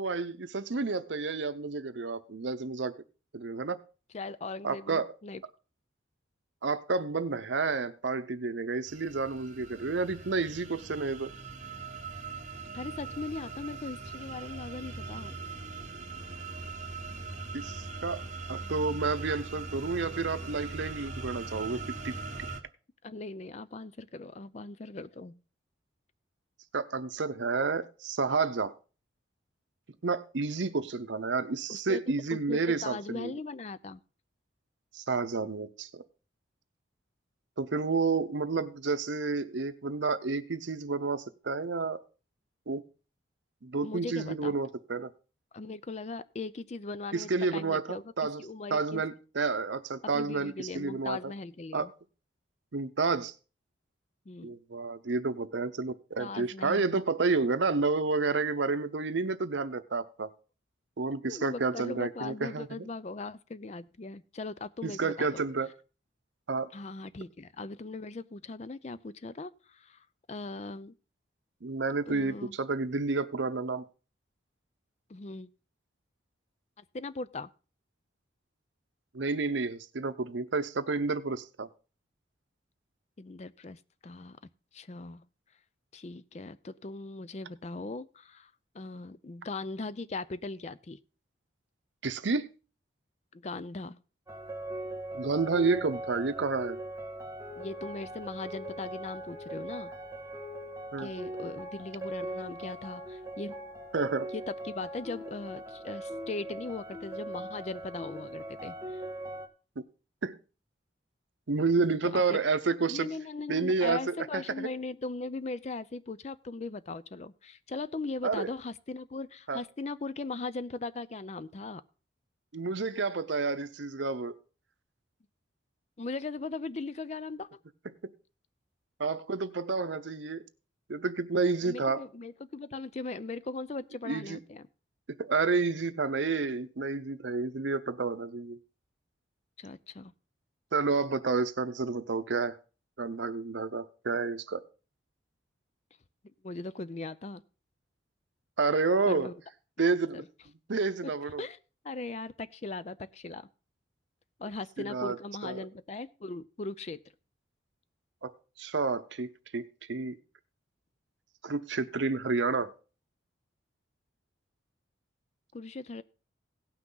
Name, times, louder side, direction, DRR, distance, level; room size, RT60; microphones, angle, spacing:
voice 1, 0.0-2.9 3.3-3.8 4.6-5.1 6.6-11.3 17.5-18.2 18.5-22.5 26.7-28.7 30.0-33.3 34.9-36.0 37.6-42.0 42.7-42.8 43.6-45.1 47.1-48.4 48.7-51.3 51.7-51.9 52.7-53.3 54.4-60.3 61.0-62.9 64.8-65.7 66.5-66.7 71.6-73.8 79.1-81.7 92.0-92.5 95.1-96.8 100.9-101.1 103.9-104.3 109.8-109.9 110.2-110.4 111.5-113.1 113.5-114.7 118.2-118.5 119.5-119.6 122.5-124.3 129.0-130.4 130.9-132.0 134.1-134.4 135.2-138.6 140.7-142.6 143.0-144.6 148.6-149.3 149.8-150.2 150.7-151.4 154.9-155.2 155.4-155.6 158.2-158.3 158.6-159.6 159.9-160.2 161.4-162.7, right 4 dB, 75° right, 13 dB, 0.7 m, -30 dB
voice 2, 4.1-5.4 12.7-15.3 23.0-25.4 31.7-32.0 32.3-34.0 43.8-44.5 45.5-48.0 48.4-49.0 50.1-51.9 54.3-54.5 56.2-57.0 61.3-65.4 66.7-71.0 72.1-72.5 75.1-75.5 76.8-77.5 83.2-84.4 84.7-85.3 85.9-91.0 93.3-94.0 97.6-99.9 101.0-103.6 104.3-109.0 111.8-112.4 112.9-121.8 126.0-127.6 131.6-134.7 139.6-140.1 146.4-147.4 149.1-149.3 149.8-150.3 151.0-151.1 151.4-151.6 151.8-153.5 154.4-157.0 165.5-166.0, left 3 dB, 35° left, 16 dB, 0.4 m, -39 dB
sound 1, 8.9-22.6, right 3 dB, 40° right, 1.0 m, -41 dB
sound 2, 94.3-109.5, right 1 dB, 15° right, 1.6 m, -40 dB
17.5 x 6.0 x 3.9 m, 0.35 s
head